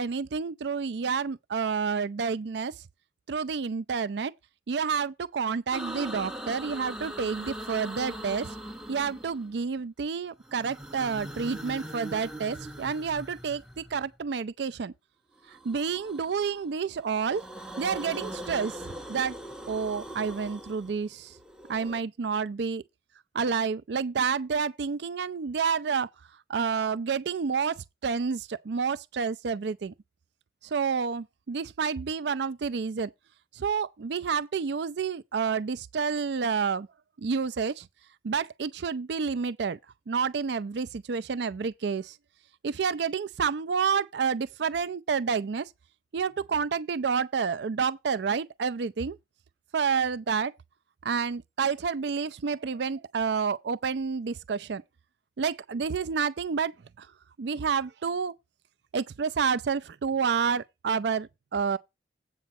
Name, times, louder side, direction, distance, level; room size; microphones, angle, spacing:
voice 1, 0.0-2.9 3.3-4.3 4.7-8.6 8.9-14.9 15.5-17.4 17.8-19.4 19.7-21.4 21.7-22.8 23.3-26.1 26.5-29.9 30.6-33.1 33.5-36.9 37.2-37.9 38.2-39.8 40.1-42.2 42.6-45.7 46.1-49.2 49.7-50.5 51.0-54.8 55.4-57.1 57.4-58.3 58.9-61.8, right 6 dB, 65° right, 0.4 m, -29 dB
sound 1, 5.7-9.7 10.4-14.1 15.5-16.7 17.0-22.0, right 1 dB, 5° right, 0.6 m, -41 dB
8.3 x 5.6 x 5.9 m
head